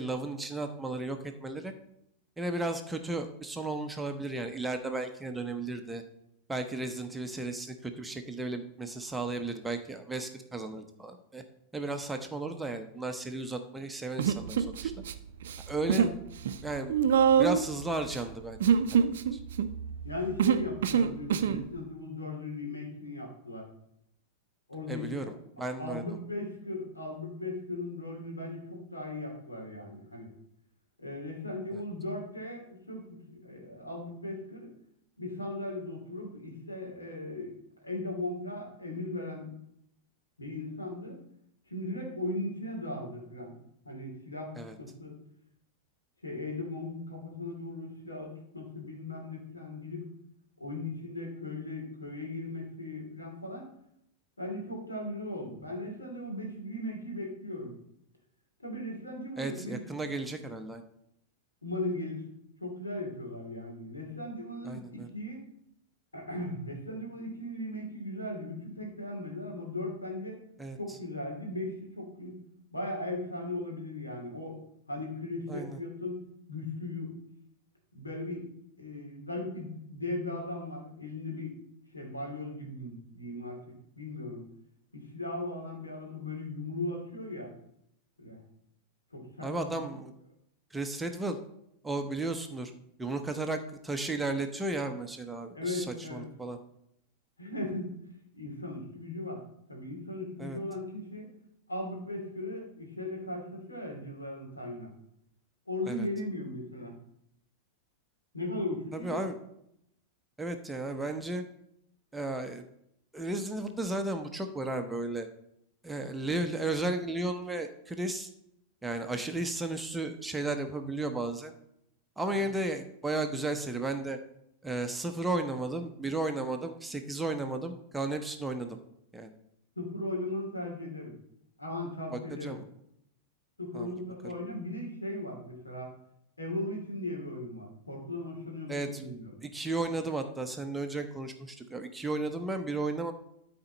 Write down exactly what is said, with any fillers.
lavın içine atmaları, yok etmeleri yine biraz kötü bir son olmuş olabilir yani. İleride belki yine dönebilirdi. Belki Resident Evil serisinin kötü bir şekilde bile bitmesini sağlayabilirdi. Belki Wesker kazanırdı falan. E, ne biraz saçma olurdu da yani. Bunlar seri uzatmayı seven insanlar sonuçta. Öyle yani biraz hızlı harcandı bence. Yani şey yaptılar, bu dördü remake'ini yaptılar. Orada e biliyorum. Ben Albert Wesker, Albert Wesker'ın rolünü bence çok daha iyi yaptılar yani. Hani e, Resident Evil dörtte sırf e, Albert Wesker bir sandalyede oturup işte e, Ada Wong'a emir veren bir insandı. Şimdi direkt oyunun içine dağıldı falan. Hani silah evet. tutması, şey, Ada Wong'un kafasına doğru silahı tutması bilmem ne falan girip oyunun içinde köyle, köye girmesi falan falan. Bence çok daha güzel oldu. Ben Resident Evil beş remake'i bekliyorum. Tabii Resident Evil evet, yakında gelecek herhalde. Umarım gelir. Çok güzel yapıyorlar yani. Resident Evil ikiyi Resident Evil ikinin remake'i güzeldi. üçü pek beğenmediler ama dört bence evet. çok güzeldi. beşi çok bayağı efsane olabilir yani. O hani Christopher'ın güçlü böyle bir e, garip bir dev bir adam var. Elinde bir şey balyoz gibi diyeyim artık. Bilmiyorum. Bir silahı olan bir adamı böyle yumruğu atıyor ya. Çok abi adam Chris Redfield o biliyorsundur. Yumruk atarak taşı ilerletiyor ya mesela abi. Evet, saçmalık yani. Falan. İnsanüstü gücü var. Tabii insanüstü gücü evet. olan kişi Albert Wesker'ı işlerle karşılaşıyor ya yılların kaynağı. Orada evet. gelemiyor mesela. Ne kadar uçuyor? Tabii abi. Evet yani bence e, Resident Evil'da zaten bu çok var abi böyle. E, Le, özellikle Leon ve Chris yani aşırı insanüstü şeyler yapabiliyor bazen. Ama yine de bayağı güzel seri. Ben de e, sıfırı oynamadım, biri oynamadım, sekizi oynamadım. Kalan hepsini oynadım yani. Sıfır oynamanı tercih ederim. Bakacağım. Tamam, bakarım. Bir de şey var mesela, Evolution diye bir oyun var. Korkulan hoşlanıyor. Evet, ikiyi oynadım hatta. Seninle önce konuşmuştuk. ikiyi oynadım ben, biri oynamadım.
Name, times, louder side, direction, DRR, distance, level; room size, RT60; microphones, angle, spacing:
voice 1, 0.0-1.7 2.4-6.0 6.5-11.4 11.7-14.9 15.7-16.1 16.6-17.0 17.4-19.1 19.3-19.4 24.9-26.0 31.7-31.8 44.6-44.8 59.4-60.8 64.6-65.1 70.6-71.0 75.5-75.8 89.4-90.1 90.7-91.4 91.8-92.7 93.0-96.6 100.4-100.6 105.9-106.1 108.9-109.3 110.4-111.4 112.1-112.6 113.1-115.3 115.8-118.3 118.8-121.5 122.2-124.2 124.6-128.8 129.1-129.3 132.1-132.6 133.7-133.9 138.7-139.0 139.4-143.1, right 2 dB, 10° right, 6 dB, 0.8 m, -34 dB
Human voice, 14.2-15.1 15.4-16.2 16.4-21.6, right 8 dB, 60° right, 0.5 m, -25 dB
voice 2, 20.0-23.7 24.7-25.3 25.8-30.3 31.0-34.7 35.2-37.6 37.8-39.5 40.4-41.2 41.7-43.5 43.8-44.5 44.8-45.2 46.2-50.0 50.6-53.7 54.4-57.7 58.6-59.8 61.6-62.2 62.6-65.4 66.1-70.4 70.8-72.4 72.7-74.6 74.9-76.2 76.5-77.1 77.9-78.5 78.8-81.6 81.9-84.5 84.9-87.5 88.2-88.4 89.1-89.8 95.5-96.2 97.4-98.0 98.3-99.4 99.7-101.3 101.7-104.9 105.7-107.0 108.3-109.2 122.3-122.4 129.8-131.1 131.6-132.6 133.6-135.9 136.4-139.3, left 1 dB, 80° left, 0 dB, 2.5 m, -38 dB
12.5 x 4.4 x 4.1 m, 0.76 s
figure-of-eight pair, 90°, 0 cm